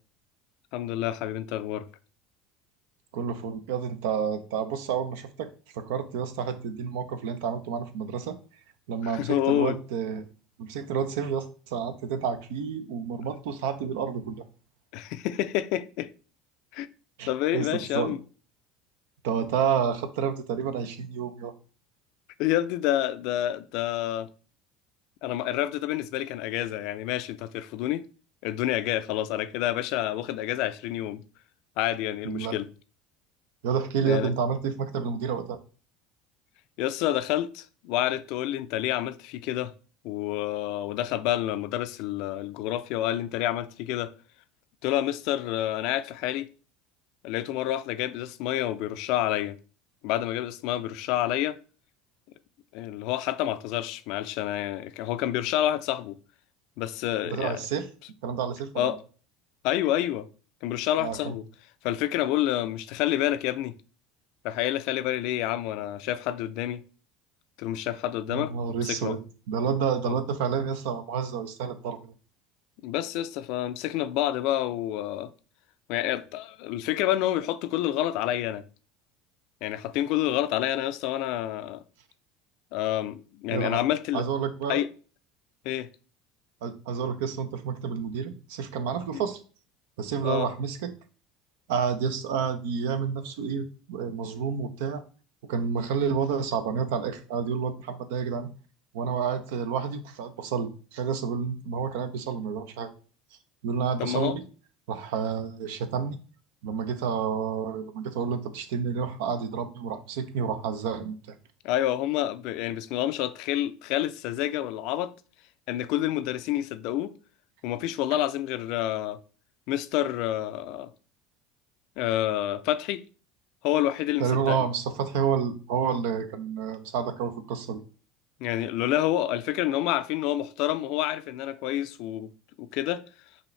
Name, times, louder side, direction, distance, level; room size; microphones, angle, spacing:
voice 1, 0.7-1.9 9.0-9.8 14.9-16.1 16.7-16.9 17.3-18.2 22.4-24.3 25.2-28.0 28.4-31.2 31.8-32.7 34.0-34.3 36.8-39.7 40.0-44.1 44.8-46.5 47.2-49.6 50.0-51.6 52.7-56.2 56.8-57.6 58.8-59.0 59.6-60.3 60.6-61.4 61.8-63.7 64.4-66.8 67.6-68.5 68.8-69.2 70.1-70.2 72.8-75.3 75.9-78.6 79.6-81.8 82.7-84.2 84.7-84.9 85.7-85.9 89.1-89.2 90.2-90.5 104.0-104.4 111.6-115.1 115.7-117.1 117.6-119.2 119.7-120.9 122.0-123.0 123.6-124.7 128.4-132.3 132.6-133.0, left 13 dB, 65° left, 0.4 m, -28 dB
voice 2, 3.1-8.4 8.9-10.3 10.6-14.4 17.2-18.1 19.2-21.5 32.2-32.6 33.6-35.6 57.2-57.9 58.2-59.0 61.0-61.3 68.3-72.1 83.5-83.8 84.1-84.8 86.6-89.4 90.0-90.9 91.7-95.0 95.5-98.5 98.9-102.9 103.6-104.4 104.9-106.2 106.6-111.2 124.2-127.8, right 7 dB, 75° right, 0.6 m, -29 dB
5.5 x 2.6 x 3.2 m
hypercardioid pair, 80°, 0 cm